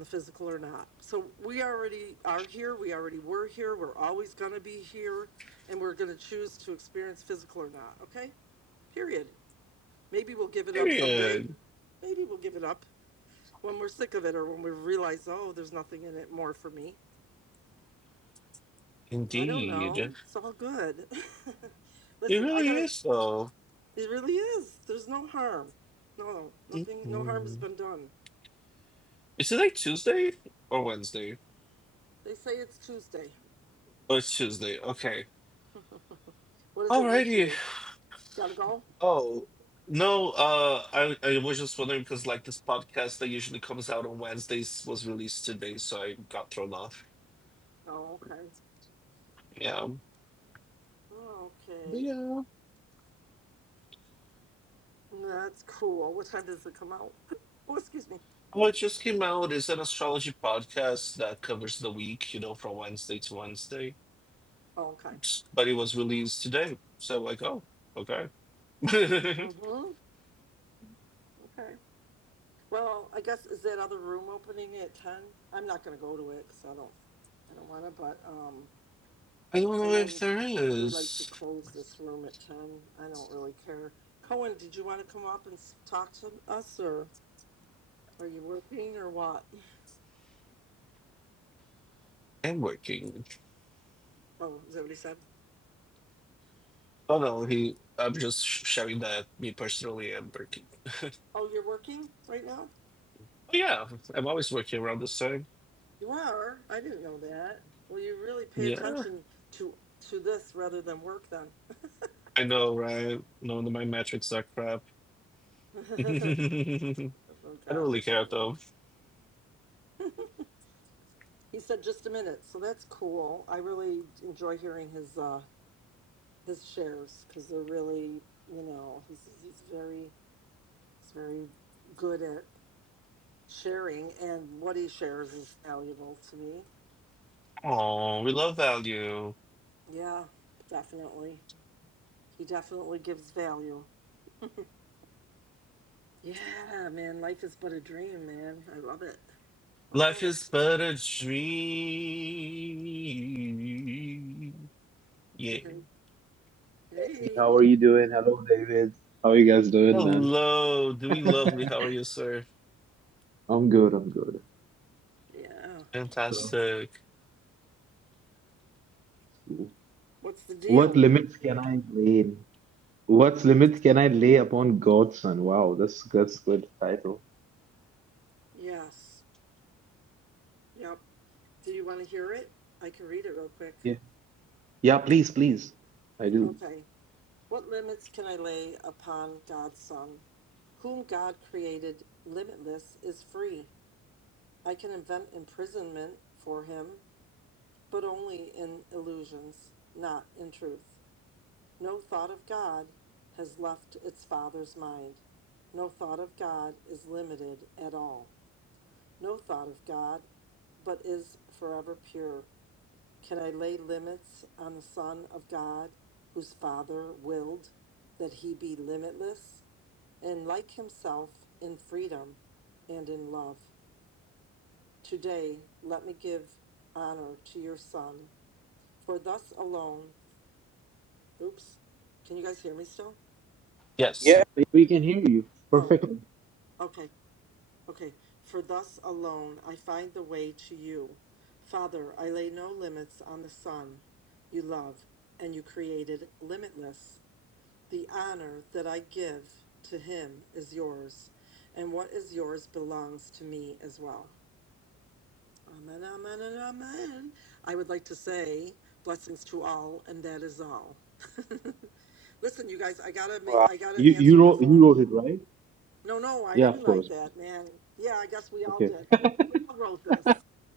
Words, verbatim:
the physical or not. So we already are here, we already were here, we're always going to be here, and we're going to choose to experience physical or not, okay? Period. Maybe we'll give it Period. up someday. Maybe we'll give it up when we're sick of it, or when we realize, oh, there's nothing in it more for me. Indeed. I don't know. It's all good. Listen, it really gotta, is, though. It really is. There's no harm. No, nothing. Mm-hmm. No harm has been done. Is it like Tuesday or Wednesday? They say it's Tuesday. Oh, it's Tuesday. Okay. What is Alrighty. It Gotta go? Oh, no. Uh, I I was just wondering because like this podcast that usually comes out on Wednesdays was released today, so I got thrown off. Oh, okay. Yeah. Oh, okay. Yeah. That's cool. What time does it come out? Oh, excuse me. Oh, it just came out. It's an astrology podcast that covers the week, you know, from Wednesday to Wednesday. Oh, okay. But it was released today. So, like, oh, okay. Mm-hmm. Okay. Well, I guess, is that other room opening at ten? I'm not going to go to it because I don't, I don't want to, but, um, I don't know if there is. I'd like to close this room at ten. I don't really care. Cohen, did you want to come up and talk to us, or are you working, or what? I'm working. Oh, is that what he said? Oh no, he. I'm just sharing that me personally am working. Oh, you're working right now? Yeah, I'm always working around this time. You are? I didn't know that. Well, you really pay Yeah, attention to to this rather than work then. I know, right? No, my metrics are crap. I Oh don't really gosh. care though. He said just a minute, so that's cool. I really enjoy hearing his uh his shares because they're really, you know, he's he's very he's very good at sharing, and what he shares is valuable to me. Oh, we love value. Yeah, definitely. He definitely gives value. Yeah, man, life is but a dream, man. I love it. I love Life it. is but a dream. Yeah. Mhm. Hey, how are Hey, you doing? Hello, David. How are you guys doing, man? Hello, doing lovely. How are you, sir? I'm good. I'm good. yeah. So, Fantastic. What's the what deal? limits can I lay? What limits can I lay upon God's Son? Wow, that's that's good title. Yes. Yep. Do you want to hear it? I can read it real quick. Yeah. Yeah, please, please. I do. Okay. What limits can I lay upon God's Son? Whom God created limitless is free. I can invent imprisonment for him, but only in illusions, not in truth. No thought of God has left its Father's mind. No thought of God is limited at all. No thought of God, but is forever pure. Can I lay limits on the Son of God, whose Father willed that he be limitless, and like himself in freedom and in love? Today, let me give honor to your Son, for thus alone. Oops. Can you guys hear me still? Yes. Yeah, we can hear you Oh, perfectly. okay. Okay. For thus alone I find the way to you. Father, I lay no limits on the Son you love, and you created limitless. The honor that I give to him is yours, and what is yours belongs to me as well. Amen, amen, and amen. I would like to say blessings to all, and that is all. Listen, you guys, I gotta make, Wow. I gotta You you answer the wrote you phone. wrote it, right? No, no, I Yeah, of didn't write course. that, man. Yeah, I guess we all Okay. did. We all wrote this.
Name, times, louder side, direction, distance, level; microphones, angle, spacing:
voice 1, 0.0-8.3 8.9-9.4 10.1-11.6 12.0-12.8 13.3-17.0 19.3-22.9 24.0-25.7 26.2-28.1 32.2-33.4 35.7-36.0 36.8-37.6 38.4-38.8 47.8-48.5 51.1-52.2 55.1-57.4 57.7-58.2 64.8-65.2 69.4-70.0 71.4-71.8 72.7-76.9 77.5-78.7 79.8-80.2 80.8-81.1 81.4-83.9 84.2-87.1 88.2-89.8 94.4-95.2 101.3-102.7 106.0-107.6 107.9-109.2 109.5-112.1 115.7-116.4 117.3-118.4 120.0-120.5 121.5-125.5 126.5-130.1 131.0-131.5 131.8-132.5 133.5-136.7 139.9-140.3 140.7-141.4 142.4-143.9 144.4-144.7 146.2-149.4 150.1-150.3 155.4-155.8 156.9-157.5 165.3-165.9 170.2-171.0 178.5-179.2 180.8-181.0 181.6-182.5 182.8-183.8 186.4-186.8 187.5-190.2 190.8-193.7 194.6-196.2 196.5-197.0 197.9-199.6 199.9-200.8 201.8-202.9 203.3-205.2 205.7-208.3 209.2-210.3 210.8-212.5 213.2-215.9 216.3-217.7 218.2-219.5 220.2-221.3 221.6-222.4 222.9-223.6 225.0-226.5 226.9-228.3 229.1-230.1 231.4-231.8 232.2-233.2 235.7-235.9 236.8-237.1 237.9-238.2 238.5-241.2 241.7-244.0 244.5-245.0 245.4-247.2 247.9-254.3 255.7-258.8 259.0-261.8 262.1-264.9 266.0-269.1 269.7-270.4, right 7 dB, 50° right, 5.4 m, -37 dB
voice 2, 10.7-11.4 19.1-20.1 22.3-23.5 26.7-27.6 29.4-30.4 30.7-31.4 34.1-35.2 36.9-38.2 39.0-39.5 39.9-47.0 49.6-50.0 51.9-52.4 58.5-63.9 65.2-67.6 68.0-68.3 68.8-69.5 70.8-70.9 79.5-81.3 83.1-83.2 92.4-93.2 97.1-101.1 103.5-105.4 108.6-109.0 112.4-114.8 116.1-117.1 117.7-118.6 137.6-139.3 149.9-154.7 155.4-155.8 159.9-162.4 165.9-166.9 234.0-234.3, equal, ahead, 0.7 m, -30 dB
voice 3, 157.4-158.9 159.2-160.3 161.2-161.9 163.5-164.4 166.3-166.5 169.5-169.7 170.7-172.4 173.1-177.2 183.8-184.0 184.8-185.7 186.2-186.5 234.3-235.4 235.7-236.0 263.5-263.7 264.0-265.4 266.6-267.0 268.8-268.9 269.2-269.7 270.3-270.4, right 7 dB, 25° right, 0.4 m, -21 dB
cardioid pair, 90°, 30 cm